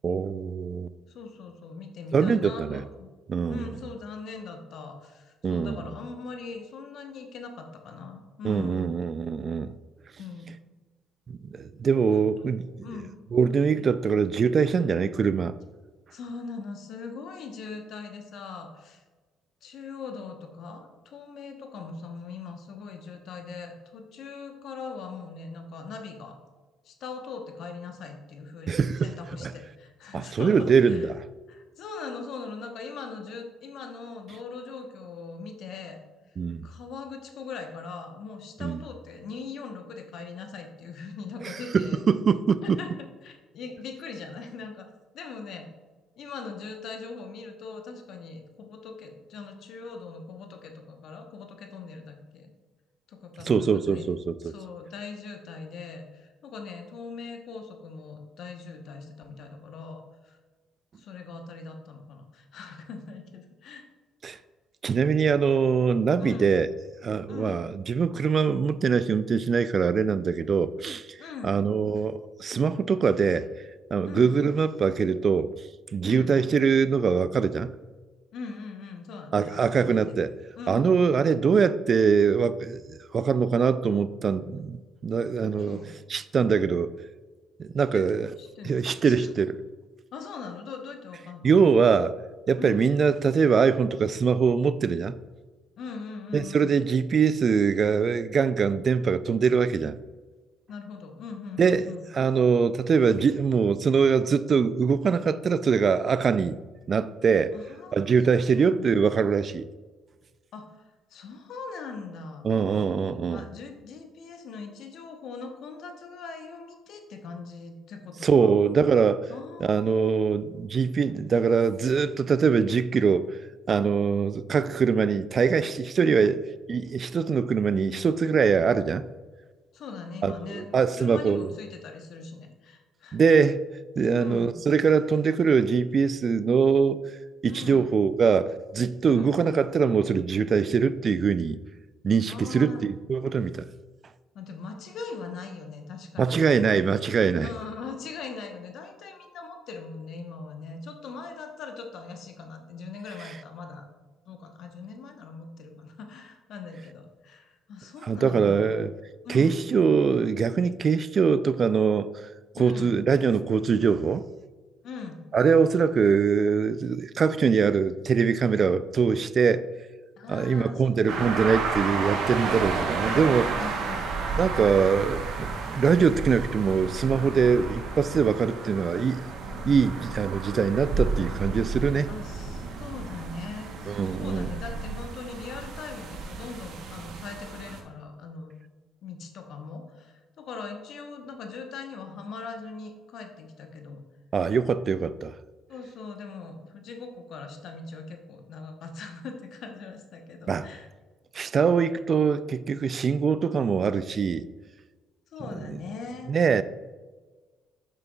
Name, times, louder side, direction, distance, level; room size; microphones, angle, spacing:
voice 1, 0.0-0.9 2.1-2.8 3.3-3.7 5.4-5.8 8.4-9.8 11.3-12.8 13.3-15.5 28.7-29.1 29.4-29.5 30.1-31.2 36.4-36.7 38.6-38.8 41.4-42.8 53.4-54.5 64.2-64.4 64.8-66.7 67.0-71.1 71.4-73.5 73.9-75.5 75.9-77.7 79.3-80.3 80.7-85.8 86.1-86.9 87.6-88.3 88.6-89.5 91.4-92.1 92.5-95.2 96.3-100.0 101.6-106.6 106.9-107.5 107.9-109.7 112.4-113.5 118.2-119.2 119.6-123.3 123.7-126.4 126.7-129.0 130.2-131.5 133.1-133.6 134.0-137.0 137.4-141.6 142.0-143.7 146.2-147.5 158.0-158.9 159.3-162.1 162.6-164.3 165.3-169.7 170.3-173.4 174.4-179.3 179.7-182.1 183.9-184.5 194.3-195.3 200.5-200.7 201.3-204.5 205.7-205.8 206.3-206.6, right 6 dB, 45° right, 0.3 m, -23 dB
voice 2, 1.1-3.1 3.5-9.0 10.2-10.5 11.9-12.2 12.8-13.1 16.1-19.0 19.6-26.4 26.8-31.1 31.5-36.0 36.6-42.0 42.6-42.9 43.2-44.9 45.1-45.7 46.2-52.5 53.1-54.1 54.4-60.4 61.0-63.9 64.2-64.4 66.2-66.5 67.3-67.6 71.2-71.6 74.0-74.4 76.1-76.3 78.3-80.2 80.6-80.9 85.6-85.9 87.8-88.1 88.4-89.3 90.1-91.6 92.6-92.9 95.8-96.7 100.7-102.0 107.5-109.0 110.5-110.8 111.1-112.9 113.3-118.5 119.3-120.2 126.0-126.3 129.7-133.2 134.1-134.6 137.5-137.9 139.1-139.4 142.3-142.9 144.3-146.4 147.4-153.9 154.3-158.8 159.2-159.7 162.6-163.0 164.8-165.2 170.2-171.7 173.0-174.1 182.1-188.5 189.0-194.0 194.9-195.0 195.7-200.9 205.3-206.3, left 4 dB, 70° left, 1.0 m, -41 dB
sound 1, 171.1-187.8, right 4 dB, 75° right, 1.0 m, -32 dB
8.9 x 6.0 x 2.3 m
supercardioid pair, 70°, 0 cm